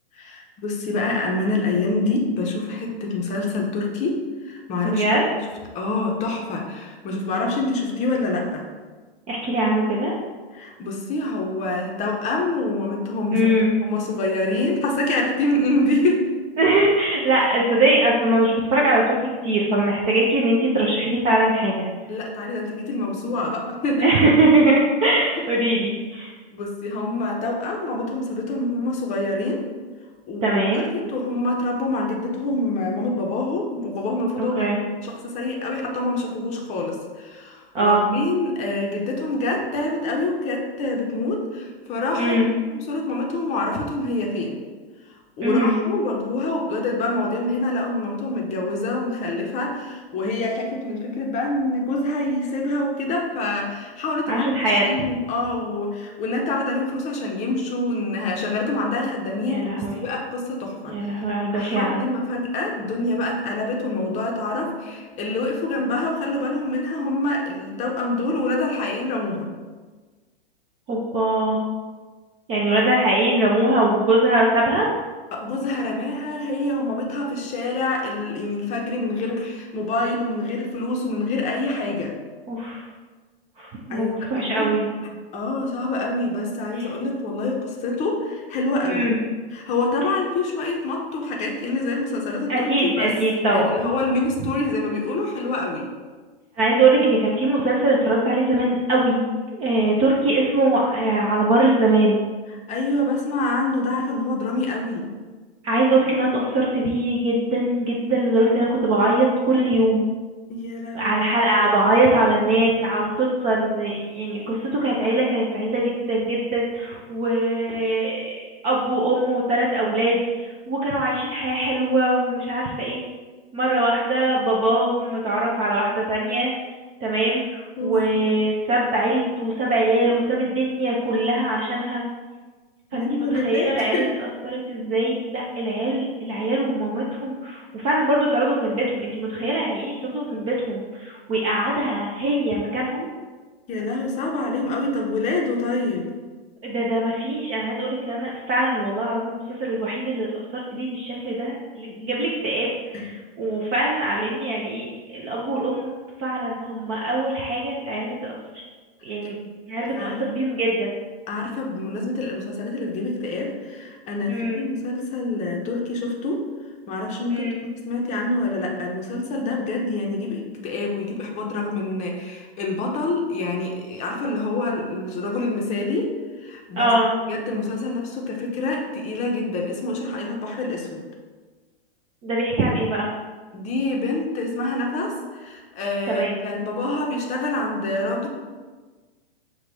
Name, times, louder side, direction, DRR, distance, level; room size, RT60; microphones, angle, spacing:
voice 1, 0.1-5.2 5.7-8.7 10.5-13.5 13.8-16.2 22.1-24.1 26.5-29.7 30.3-30.6 30.9-34.7 35.0-42.4 42.7-44.6 45.4-54.5 54.8-60.9 61.5-69.5 75.3-82.2 83.9-84.7 85.3-89.1 89.5-93.1 93.5-95.9 102.7-105.1 110.5-111.2 127.8-128.0 132.9-134.1 143.7-146.1 152.9-153.0 159.2-159.4 159.9-160.2 161.3-166.5 166.9-167.5 167.8-176.9 177.3-181.0 183.5-188.3, left 2 dB, 25° left, 0 dB, 0.6 m, -26 dB
voice 2, 4.8-5.3 9.3-10.1 13.3-13.7 16.6-21.8 24.0-26.3 30.4-30.9 34.4-34.8 37.7-38.1 42.2-42.5 45.4-45.7 54.3-55.0 59.4-60.0 60.9-62.0 70.9-71.6 72.5-74.9 82.5-82.9 83.6-84.9 86.7-86.9 88.8-89.2 92.5-93.7 96.6-99.2 99.5-102.2 105.6-110.1 110.9-123.0 123.5-126.5 127.0-132.0 132.9-143.1 146.6-155.9 156.2-158.3 159.0-159.4 159.7-161.0 164.3-164.6 167.3-167.6 176.7-177.2 182.2-183.1 186.1-186.3, right 1 dB, 20° right, -3 dB, 0.3 m, -22 dB
5.8 x 2.2 x 3.3 m, 1.4 s
hypercardioid pair, 115°, 31 cm